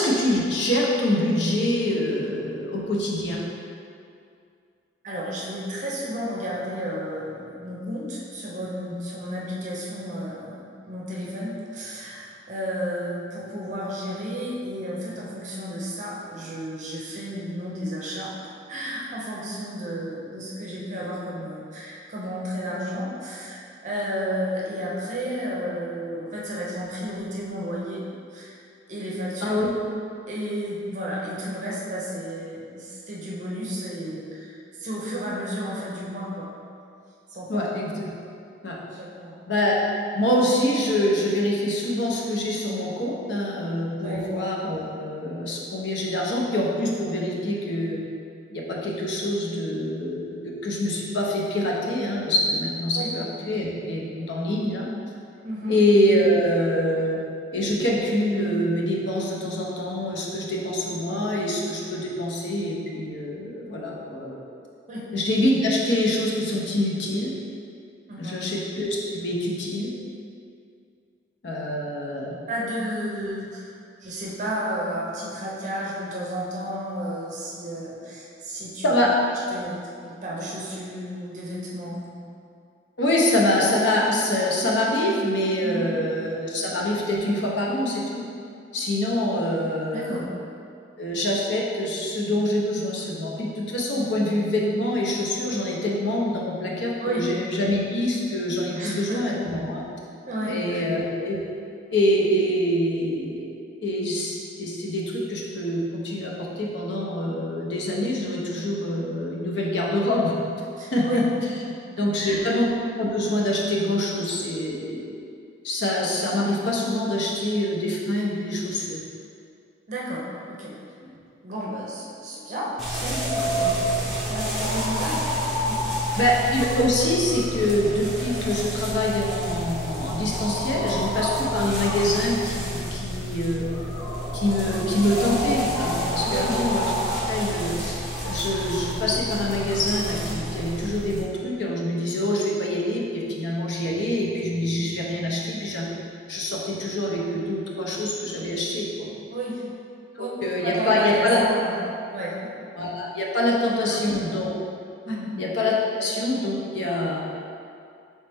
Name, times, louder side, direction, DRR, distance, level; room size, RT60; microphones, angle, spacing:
voice 1, 0.0-3.4 29.4-29.7 37.5-38.1 38.6-38.7 39.5-39.8 40.1-48.0 48.5-50.4 50.6-54.9 55.7-57.2 57.5-64.4 65.1-67.3 68.2-69.9 71.4-72.3 78.8-79.1 83.0-88.2 88.7-90.3 91.0-99.8 100.5-101.4 101.9-103.5 103.8-110.3 110.9-111.2 112.0-112.7 113.0-115.1 115.6-119.0 121.1-121.2 123.5-124.1 126.2-133.7 134.3-145.8 146.3-149.1 150.2-151.4 152.8-154.5 155.4-157.2, left 1 dB, 75° left, -3 dB, 0.7 m, -25 dB
voice 2, 5.0-18.4 18.7-28.1 28.3-28.6 28.9-29.6 30.3-34.5 34.8-36.5 37.3-37.6 38.9-39.4 44.0-44.3 52.9-53.1 55.4-55.8 64.9-65.1 68.1-68.3 72.1-73.7 74.0-78.8 79.5-82.2 85.6-85.9 89.9-90.3 97.0-97.3 98.8-99.2 100.3-100.8 110.8-111.2 111.7-111.8 112.2-112.4 119.9-120.2 120.5-120.7 121.4-123.4 124.3-125.3 125.7-125.8 126.1-126.2 136.2-136.6 149.3-149.6 150.2-151.8 152.1-152.5 153.9-154.3 155.0-155.3, equal, 40° right, -4 dB, 0.6 m, -32 dB
sound 1, 122.8-141.3, equal, ahead, 0.8 m, -29 dB
4.3 x 3.2 x 3.4 m, 2.4 s
head